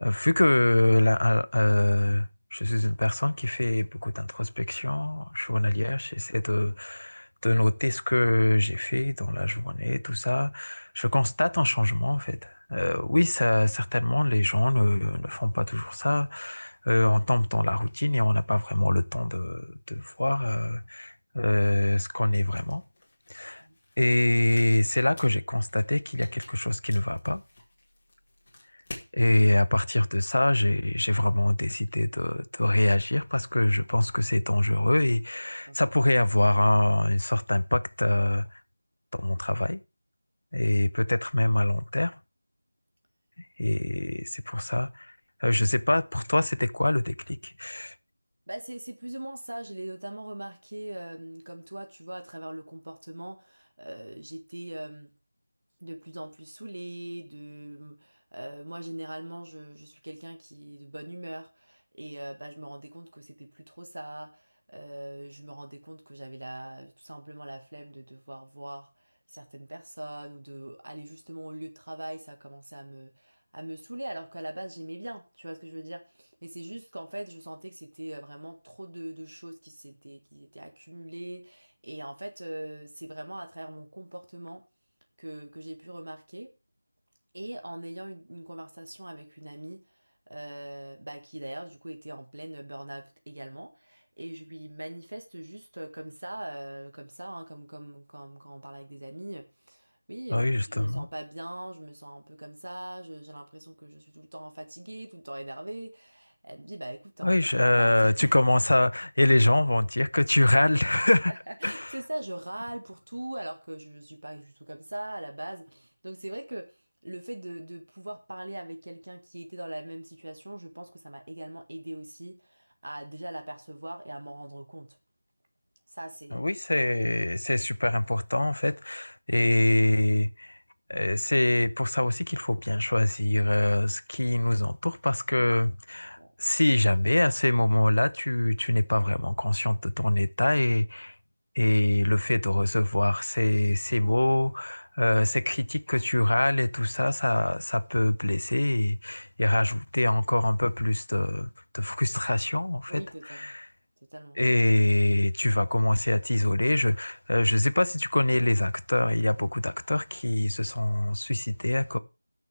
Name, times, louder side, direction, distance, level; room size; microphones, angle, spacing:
voice 1, 0.0-22.8 23.3-23.6 24.0-27.4 29.1-38.5 39.2-39.8 40.5-42.2 43.6-45.1 45.4-47.9 100.3-101.1 107.2-111.3 111.6-111.9 126.3-130.6 130.9-141.1 141.5-153.0 153.3-153.6 154.4-162.0, left 1 dB, 65° left, 0.7 m, -24 dB
voice 2, 5.5-5.8 23.6-23.8 29.1-29.3 35.7-35.9 48.5-55.1 55.8-84.6 85.2-86.5 87.3-108.3 111.3-125.0 125.9-126.4 135.4-135.5 136.2-136.3 149.5-149.8 152.9-153.6 154.1-154.4, right 1 dB, 65° right, 1.7 m, -41 dB
sound 1, 22.5-29.1, left 2 dB, 25° left, 2.2 m, -50 dB
18.5 x 6.2 x 3.5 m
figure-of-eight pair, 175°, 0 cm